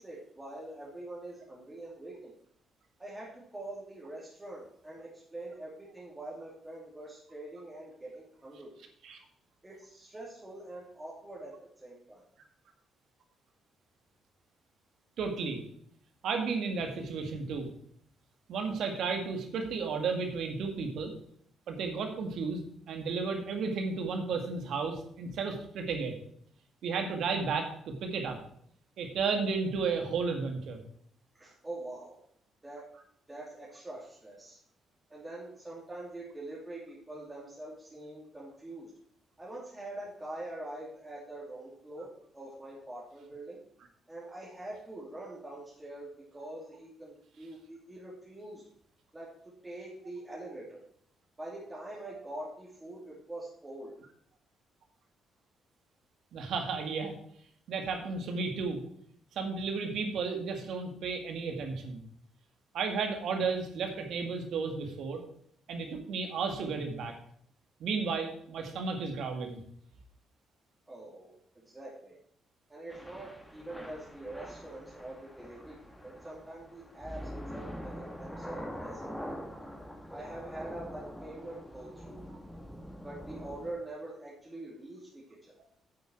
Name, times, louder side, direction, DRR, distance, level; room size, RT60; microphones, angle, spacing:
voice 1, 0.0-2.3 3.0-8.8 9.6-12.2 31.4-32.2 32.6-32.8 33.3-34.6 35.1-38.9 39.4-43.6 44.1-48.6 49.1-49.3 49.6-50.8 51.4-53.9 70.9-72.2 72.7-75.8 76.0-79.2 80.1-82.2 83.0-85.5, right 1 dB, 15° right, -5 dB, 3.2 m, -44 dB
voice 2, 15.2-15.6 16.2-17.7 18.5-21.1 21.7-22.6 22.9-26.1 26.8-28.4 29.0-30.8 56.3-57.2 57.7-58.8 59.4-62.0 62.7-65.2 65.7-67.1 67.8-69.6, right 4 dB, 75° right, 4 dB, 2.1 m, -33 dB
Thunder / Rain, 72.9-83.7, equal, 5° left, 2.0 m, -44 dB
9.8 x 8.2 x 4.7 m, 0.65 s
cardioid pair, 90°, 0 cm